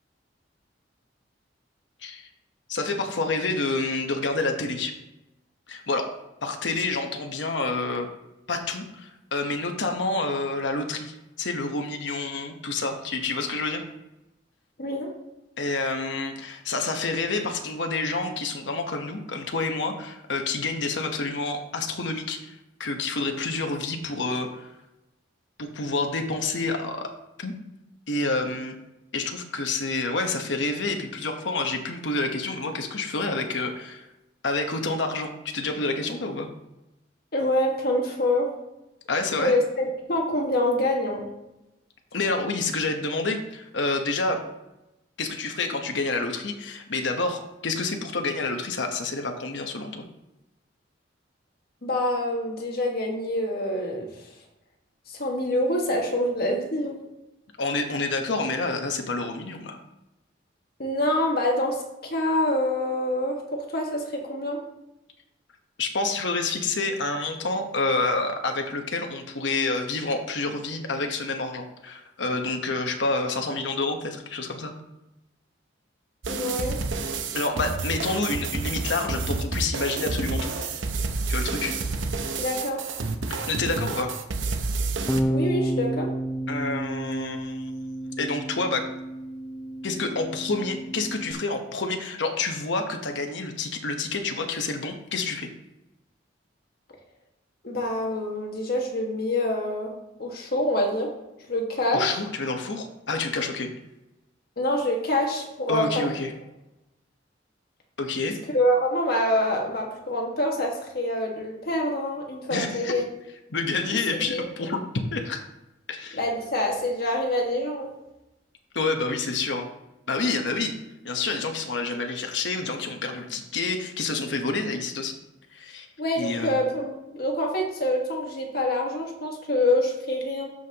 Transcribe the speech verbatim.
Ça fait parfois rêver de, de regarder la télé. Bon alors, par télé, j'entends bien euh, pas tout, euh, mais notamment euh, la loterie. Tu sais, l'euro million, tout ça. Tu, tu vois ce que je veux dire? Oui. Et euh, ça, ça fait rêver parce qu'on voit des gens qui sont vraiment comme nous, comme toi et moi, euh, qui gagnent des sommes absolument astronomiques, que, qu'il faudrait plusieurs vies pour, euh, pour pouvoir dépenser à tout. Et, euh, et je trouve que c'est, ouais, ça fait rêver. Et puis plusieurs fois, moi, j'ai pu me poser la question, mais moi, qu'est-ce que je ferais avec, euh, avec autant d'argent? Tu t'es déjà posé la question, toi, ou pas? Ouais, plein de fois. Ah ouais, c'est vrai? Mais ça dépend combien on gagne, hein. Mais alors oui, ce que j'allais te demander, euh, déjà, qu'est-ce que tu ferais quand tu gagnes à la loterie? Mais d'abord, qu'est-ce que c'est pour toi gagner à la loterie? Ça, ça s'élève à combien selon toi? Bah, euh, déjà gagner euh, cent mille euros, ça change la vie, hein. On est, on est d'accord, mais là, là, c'est pas l'euro million, là. Non, bah dans ce cas, euh, pour toi, ça serait combien? Je pense qu'il faudrait se fixer un montant euh, avec lequel on pourrait euh, vivre en plusieurs vies avec ce même argent. Euh, donc, euh, je sais pas, euh, cinq cents millions d'euros peut-être, quelque chose comme ça. Ouais. Alors, bah, mettons-nous une, une limite large pour qu'on puisse imaginer absolument tout. Tu vois le truc? D'accord. T'es d'accord ou pas? Oui, oui, je suis d'accord. Euh, Et donc, toi, bah, qu'est-ce que, en premier, qu'est-ce que tu ferais en premier? Genre, tu vois que t'as gagné le ticket, le ticket, tu vois que c'est le bon, qu'est-ce que tu fais? Bah, euh, déjà, je le mets euh, au chaud, on va dire. Je le Au chaud, cache. tu mets dans le four? Ah, tu le caches, ok. Non, je le cache pour euh, Ok, pas. ok. Ok. Parce que euh, vraiment, ma, ma plus grande peur, ça serait euh, de le perdre, hein, une fois que je l'ai gagné. De gagner et puis hop, pour le perdre. Bah, ça, c'est déjà arrivé à des gens. Ouais, bah oui, c'est sûr. Bah oui, ah bah oui. Bien sûr, il y a des gens qui sont jamais allés chercher, ou des gens qui ont perdu le ticket, qui se sont fait voler, ça existe aussi. Ouais, Et donc, euh, euh, pour- donc en fait, euh, tant que j'ai pas l'argent, je pense que je ferai rien.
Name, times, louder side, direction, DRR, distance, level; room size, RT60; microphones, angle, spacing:
voice 1, 2.7-4.9 5.7-8.1 8.5-13.8 15.6-24.7 25.6-27.1 27.4-27.6 28.1-28.8 29.1-34.1 34.4-36.5 39.1-39.6 42.1-44.5 45.2-50.0 57.6-59.8 65.8-74.7 77.3-80.5 81.3-81.8 83.3-84.1 86.5-87.7 88.2-88.9 89.8-95.5 101.9-103.7 105.7-106.3 108.0-108.4 112.5-113.0 113.5-114.8 115.1-115.4 115.9-116.2 118.7-119.7 120.1-120.8 121.0-125.1 125.5-125.9 126.2-126.6, left 3 dB, 70° left, 4 dB, 1.0 m, -28 dB
voice 2, 14.8-15.1 37.3-38.5 39.4-41.2 51.8-54.1 55.1-57.0 60.8-64.6 76.3-76.8 82.4-82.8 85.3-86.1 97.6-99.9 100.2-101.1 101.5-102.2 104.6-106.1 108.5-113.0 114.1-114.5 116.1-117.9 126.0-130.5, left 1 dB, 55° left, 0 dB, 1.7 m, -26 dB
sound 1, 76.2-85.2, right 3 dB, 80° right, 0.8 m, -29 dB
Bass guitar, 85.1-91.3, right 1 dB, 10° left, 0.4 m, -30 dB
13.0 x 5.3 x 2.9 m, 0.93 s
head